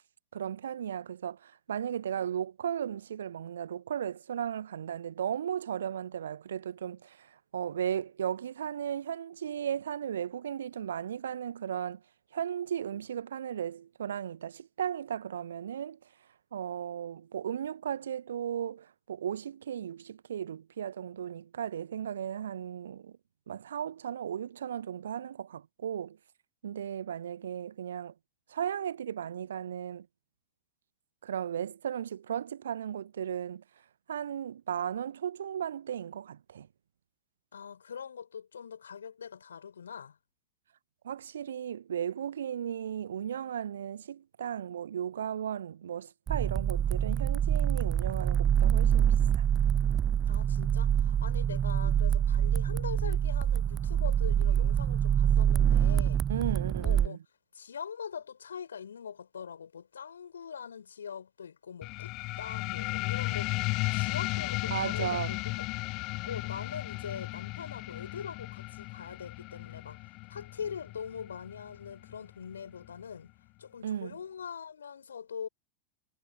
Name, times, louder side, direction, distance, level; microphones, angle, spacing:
voice 1, 0.3-12.0 12.3-16.0 16.5-23.2 23.5-26.2 26.6-28.1 28.5-30.1 31.2-33.6 34.1-36.7 41.0-49.1 49.4-49.5 51.8-52.0 56.3-57.2 64.7-65.4 73.8-74.1, right 9 dB, 65° right, 1.1 m, -35 dB
voice 2, 37.5-40.2 50.3-56.2 56.8-57.2 57.5-62.1 62.4-63.5 63.9-65.4 66.3-73.3 73.6-75.5, left 7 dB, 70° left, 5.8 m, -42 dB
sound 1, 46.3-57.1, right 9 dB, 25° right, 0.4 m, -26 dB
sound 2, 61.8-72.9, left 24 dB, 40° left, 0.8 m, -35 dB
figure-of-eight pair, 90°, 0 cm